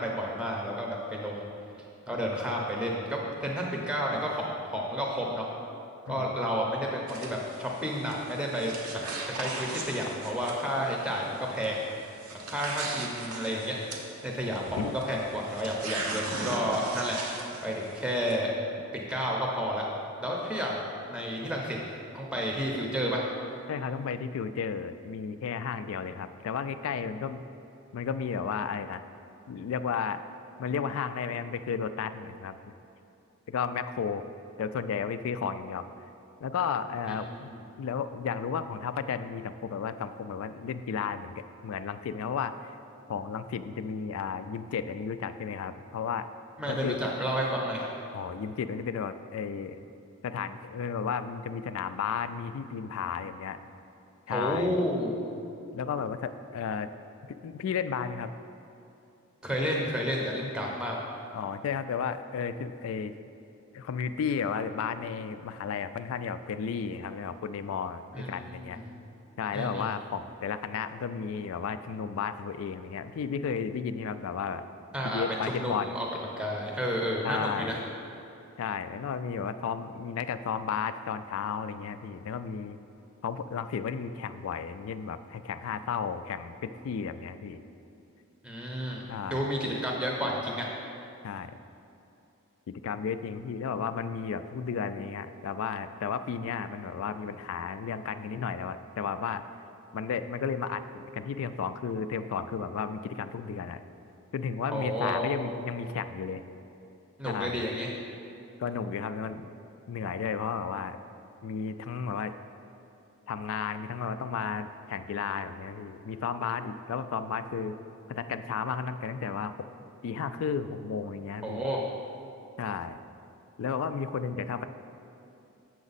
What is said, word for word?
ไปบ่อยมากแล้วก็แบบไปลงก็เดินข้ามไปเล่นก็เซ็นทรัลปิ่นเกล้าเนี่ยก็ของของมันก็ครบเนาะก็เราไม่ได้เป็นคนที่แบบช้อปปิ้งหนักไม่ได้ไปแบบใช้ชีวิตที่สยามเพราะว่าค่าใช้จ่ายมันก็แพงค่าค่ากินอะไรอย่างเงี้ยในสยามของมันก็แพงกว่าเราอยากประหยัดเงินก็นั่นแหละไปถึงแค่ปิ่นเกล้าก็พอละแล้วที่อย่างในที่รังสิตต้องไปที่ฟิวเจอร์ป่ะใช่ครับต้องไปที่ฟิวเจอร์มีแค่ห้างเดียวเลยครับแต่ว่าใกล้ๆมันก็มันก็มีแบบว่าอะไรนะเรียกว่ามันเรียกว่าห้างได้ไหมมันไปคือโลตัสนะครับแล้วก็แมคโครเดี๋ยวส่วนใหญ่เอาไปซื้อของอย่างเดียวแล้วก็เออแล้วอยากรู้ว่าของท่าพระจันทร์มีสังคมแบบว่าสังคมแบบว่าเล่นกีฬาเหมือนเหมือนรังสิตนะเพราะว่าของรังสิตจะมีอ่ายิมเจ็ดอันนี้รู้จักใช่ไหมครับเพราะว่าไม่ได้รู้จักเล่าให้ฟังหน่อยอ๋อยิมเจ็ดมันจะเป็นแบบไอสถานเออแบบว่ามันจะมีสนามบาสมีที่ปีนผาอย่างเงี้ยใช่แล้วก็แบบว่าเออพี่เล่นบาสครับเคยเล่นเคยเล่นแต่เล่นกากมากอ๋อใช่ครับแต่ว่าเออไอคอมมูนิตี้แบบว่าบาสในมหาลัยอ่ะค่อนข้างที่จะเฟรนลี่ครับแบบคนในมอด้วยกันอย่างเงี้ยใช่แล้วแบบว่าของแต่ละคณะก็มีแบบว่าชุมนุมบาสของตัวเองอย่างเงี้ยพี่พี่เคยได้ยินที่มันแบบว่าอ่าเป็นชุมนุมออกกำลังกายเออเออน่าสนใจนะใช่แล้วก็มีแบบว่าซ้อมมีนักการซ้อมบาสตอนเช้าอะไรเงี้ยพี่แล้วก็มีเขารังสิตว่ามีแข่งไหวอย่างเงี้ยแบบแข่งห้าเต้าแข่งเฟสตี้แบบเนี้ยพี่อืมดูมีกิจกรรมเยอะกว่าจริงนะใช่กิจกรรมเยอะจริงพี่แล้วแบบว่ามันมีแบบทุกเดือนอย่างเงี้ยแต่ว่าแต่ว่าปีนี้มันแบบว่ามีปัญหาเรื่องการเงินนิดหน่อยแต่ว่าแต่ว่าว่ามันได้มันก็เลยมาอัดกันที่เทอมสองคือเทอมสองคือแบบว่ามีกิจกรรมทุกเดือนอะจนถึงว่าเมษาก็ยังยังมีแข่งอยู่เลยหนุกเลยดีอย่างนี้ก็หนุกเลยครับมันเหนื่อยด้วยเพราะแบบว่ามีทั้งแบบว่าทำงานมีทั้งแบบว่าต้องมาแข่งกีฬาอย่างเงี้ยมีซ้อมบาสอีกแล้วซ้อมบาสคือเขานัดกันเช้ามากเขานัดกันตั้งแต่ว่าตีห้าครึ่งหกโมงอย่างเงี้ยโอ้ใช่แล้วว่ามีคนหนึ่งจากท่า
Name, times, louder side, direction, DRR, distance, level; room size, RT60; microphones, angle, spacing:
voice 1, 0.0-1.5 2.1-5.5 6.1-11.8 12.3-13.8 14.2-17.2 17.6-18.5 18.9-19.9 20.2-20.8 21.1-23.2 37.1-37.5 46.6-47.9 54.3-55.2 59.4-61.0 68.1-68.9 69.5-69.9 74.9-76.1 76.4-77.8 88.4-89.0 89.3-90.7 104.7-105.2 107.2-107.9 121.4-121.8, equal, 5° right, -2 dB, 0.7 m, -31 dB
sound 1, 7.1-18.4, right 3 dB, 90° right, 0.9 m, -39 dB
voice 2, 23.7-27.4 27.9-29.0 29.5-30.2 30.6-32.6 33.5-34.2 34.6-35.8 36.4-37.5 37.8-42.7 43.1-46.3 46.7-47.0 48.1-49.8 50.2-53.6 54.3-54.8 55.7-56.9 57.3-58.3 61.3-63.1 63.7-68.8 69.4-74.7 75.0-76.0 77.2-77.8 78.6-82.8 83.2-87.6 89.1-89.4 91.2-91.5 92.7-99.4 99.9-103.8 104.3-106.4 107.3-107.6 108.6-109.5 109.9-111.0 111.4-112.3 113.3-117.7 118.1-119.7 120.0-121.7 122.6-123.0 123.6-124.6, left 6 dB, 70° left, 12 dB, 0.3 m, -33 dB
7.7 x 6.1 x 4.1 m, 2.8 s
head